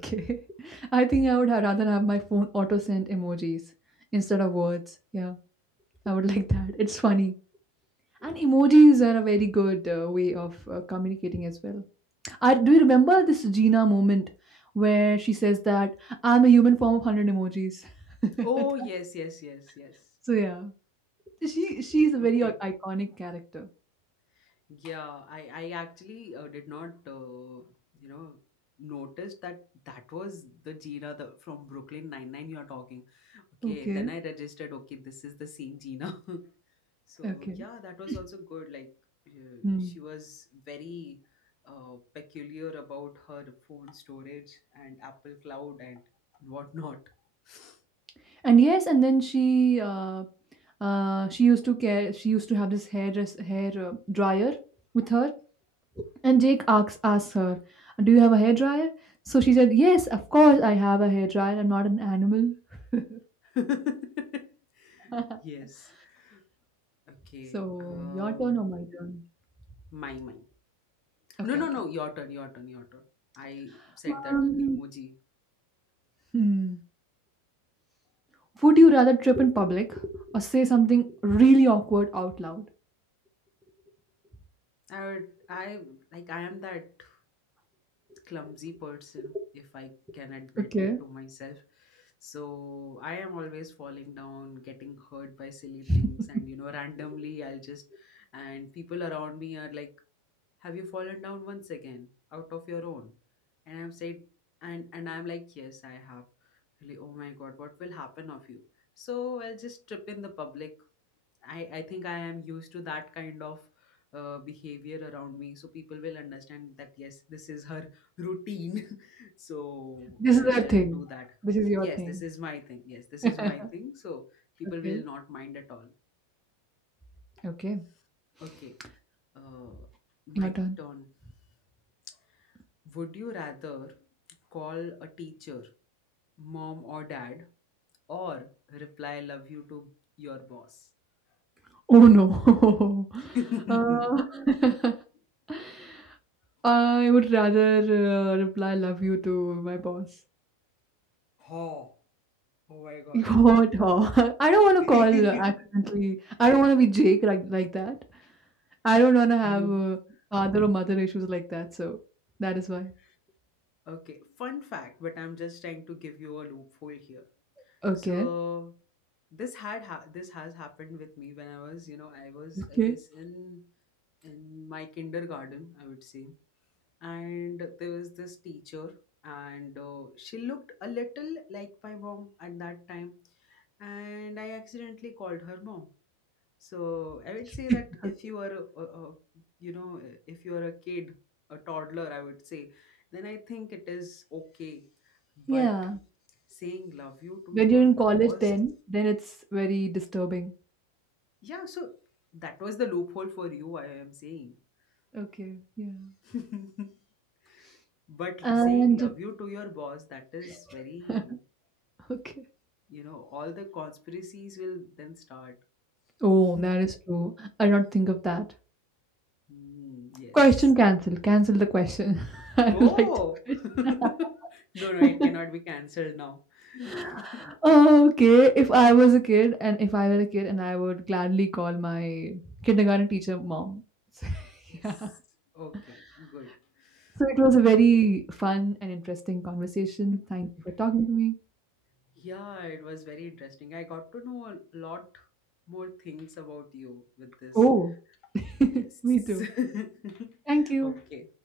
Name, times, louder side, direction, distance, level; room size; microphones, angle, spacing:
voice 1, 0.0-3.6 4.1-4.8 5.1-5.4 6.1-7.3 8.2-11.8 12.2-14.2 14.8-17.8 18.2-18.5 20.3-20.7 21.4-23.7 33.6-34.1 37.2-37.6 38.1-38.2 39.6-40.0 48.4-50.3 50.8-54.6 54.9-55.3 56.2-57.6 58.0-58.9 59.3-62.5 62.9-63.2 65.1-65.4 67.5-69.2 74.1-74.8 76.3-76.8 78.6-82.6 90.6-91.0 95.9-96.4 120.2-121.0 121.4-122.2 123.2-123.7 124.8-125.0 127.4-127.8 130.4-130.8 141.9-143.4 143.7-145.0 145.5-146.1 146.6-150.1 153.1-158.0 158.8-160.0 160.3-162.0 162.4-162.9 167.8-168.3 172.6-173.0 187.7-187.8 195.5-196.0 197.5-199.2 199.5-200.5 205.1-206.1 208.4-209.1 211.1-211.2 212.1-212.2 216.2-218.5 220.3-223.1 225.0-225.3 226.8-233.8 234.2-234.5 234.8-235.1 237.2-240.5 240.8-241.4 247.5-247.9 248.3-249.4 250.5-251.0, right 3 dB, 5° right, 0.4 m, -23 dB
voice 2, 18.4-20.0 22.4-22.5 24.7-28.4 28.8-36.5 37.1-38.9 39.3-41.2 41.6-46.0 46.4-47.0 47.5-47.8 63.5-64.5 64.8-65.1 65.4-66.4 67.1-68.6 69.9-70.5 71.4-73.0 73.4-75.1 84.9-87.2 88.3-99.9 100.6-103.1 103.7-104.3 104.6-106.2 106.8-108.6 109.0-110.8 111.4-121.3 121.8-124.3 124.6-125.9 128.4-128.8 129.3-129.9 130.3-131.1 132.1-132.2 132.9-134.0 134.5-135.7 136.4-137.5 138.1-139.9 140.2-140.9 143.3-144.1 151.4-151.9 152.7-153.3 154.8-155.5 159.4-159.9 163.0-163.1 163.9-167.2 167.7-168.8 169.3-173.6 174.2-176.3 177.0-178.9 179.2-183.1 183.5-185.9 186.6-189.1 189.6-191.2 191.5-194.9 195.4-195.9 196.5-198.5 201.4-201.9 202.3-204.5 206.2-206.9 207.4-207.8 208.1-211.4 212.9-215.6 216.5-216.7 219.5-220.4 222.7-227.5 234.7-234.8 235.5-236.5 236.8-237.2 240.1-240.4 242.2-245.3 245.7-247.6 248.7-248.8 249.4-251.3, left 6 dB, 35° left, 0.7 m, -38 dB
4.1 x 2.1 x 2.4 m
figure-of-eight pair, 90°, 0 cm